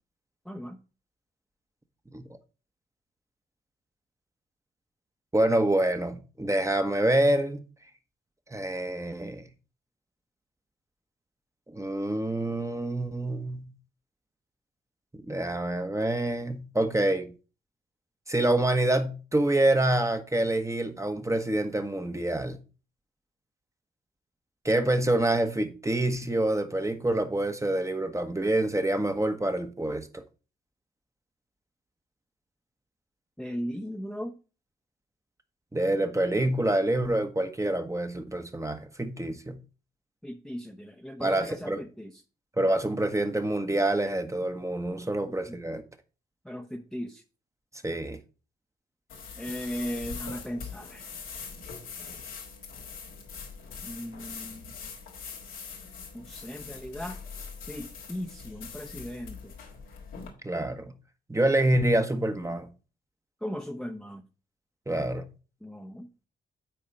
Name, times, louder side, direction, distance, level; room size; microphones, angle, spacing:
voice 1, 0.5-0.8 33.4-34.3 40.2-42.1 45.2-45.6 46.4-47.2 49.4-51.1 53.8-54.7 56.1-57.2 57.7-59.5 63.4-64.2 65.6-66.1, equal, 5° left, 0.9 m, -37 dB
voice 2, 5.3-7.6 8.5-9.5 11.7-13.7 15.3-17.3 18.3-22.6 24.6-30.2 35.7-39.6 41.2-41.8 42.6-45.8 47.8-48.2 60.4-60.9 61.3-62.7 64.9-65.3, right 1 dB, 15° right, 1.1 m, -26 dB
sound 1, 49.1-60.3, left 5 dB, 85° left, 1.6 m, -42 dB
8.8 x 4.2 x 4.2 m
hypercardioid pair, 40°, 21 cm